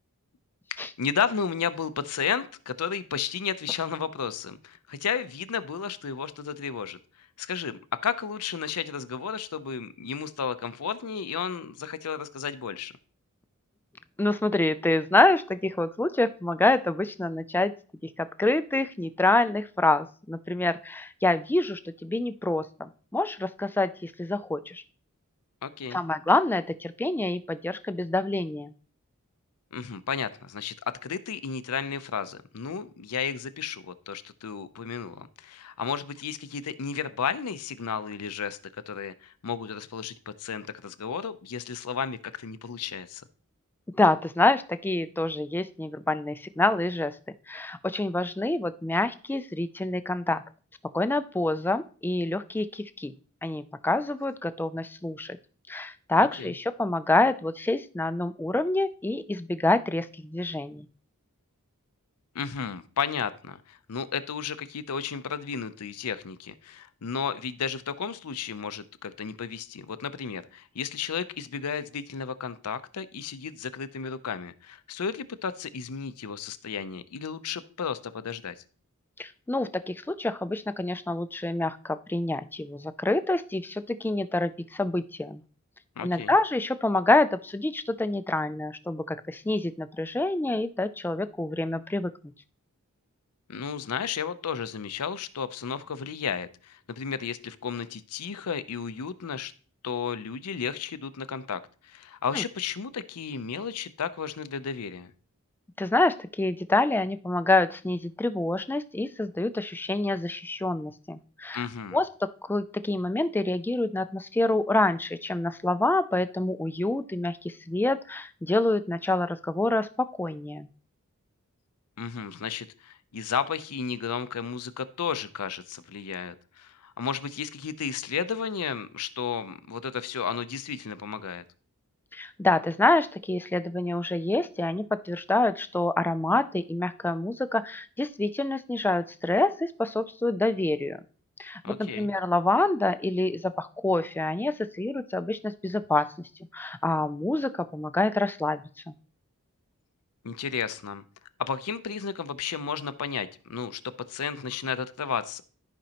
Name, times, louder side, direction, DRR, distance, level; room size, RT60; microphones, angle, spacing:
voice 1, 0.7-12.9 25.6-26.0 29.7-38.6 38.9-43.2 56.2-56.5 62.3-78.6 86.0-86.3 93.5-99.5 99.8-105.1 111.5-112.0 122.0-131.4 141.6-142.1 150.2-151.0 151.4-155.4, left 7 dB, 85° left, 12 dB, 0.6 m, -33 dB
voice 2, 14.2-17.7 18.2-24.8 25.9-28.7 43.9-47.2 47.5-50.4 50.9-53.1 53.4-55.4 55.7-60.9 79.2-85.4 86.0-92.3 102.3-102.4 105.8-111.7 111.9-120.7 132.1-141.0 141.4-148.9, left 2 dB, 10° left, 11 dB, 0.3 m, -27 dB
13.0 x 5.2 x 2.9 m, 0.41 s
head